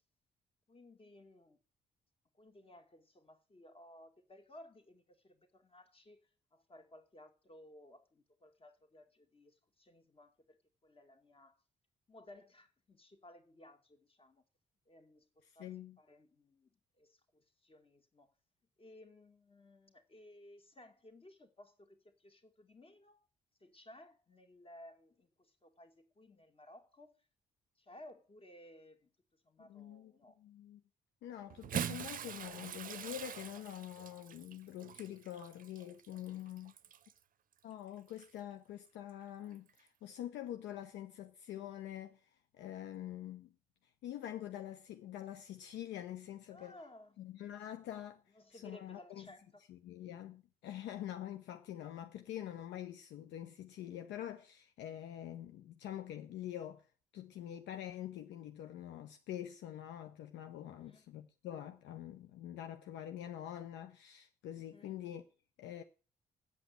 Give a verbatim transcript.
Quindi, mh, quindi niente, insomma, sì, ho dei bei ricordi e mi piacerebbe tornarci a fare qualche altro, appunto, qualche altro viaggio di escursionismo, anche perché quella è la mia modalità principale di viaggio, diciamo, ehm, spostarmi e Sì. fare mh, escursionismo. E, mh, e senti, e invece il posto che ti è piaciuto di meno, se c'è, nel, ehm, in questo paese qui, nel Marocco, c'è oppure tutto sommato no? Mm, No, tutto sommato no, devo dire che non ho mm, brutti ricordi. Mm, No, questa, questa, mm, ho sempre avuto la sensazione, ehm, io vengo dalla, Si- dalla Sicilia, nel senso che Ah, sono nata, non si sono direbbe nata in dall'accento. Sicilia. Eh, no, infatti no, ma perché io non ho mai vissuto in Sicilia, però eh, diciamo che lì ho tutti i miei parenti, quindi torno spesso, no? Tornavo a- Mhm, soprattutto a, a andare a trovare mia nonna, così, mhm. quindi... eh,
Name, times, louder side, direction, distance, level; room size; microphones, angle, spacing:
voice 1, 0.7-1.6 2.3-10.6 10.8-11.6 12.1-14.4 14.9-15.7 16.0-18.3 18.8-23.3 23.6-27.1 27.8-30.4 46.5-47.2 48.3-49.6 60.6-61.0 64.5-65.0, left 1 dB, 30° left, 2.1 m, -58 dB
voice 2, 15.4-16.0 29.6-30.1 30.4-30.8 31.2-36.7 37.6-43.5 44.0-46.8 47.2-49.3 49.7-65.3 65.6-65.8, left 11 dB, 60° left, 0.8 m, -46 dB
Bathtub (filling or washing) / Splash splatter, 31.5-37.2 38.1-38.3 39.7-39.8, right 9 dB, 45° right, 0.7 m, -44 dB
8.8 x 8.0 x 7.6 m
figure-of-eight pair, 45°, 21 cm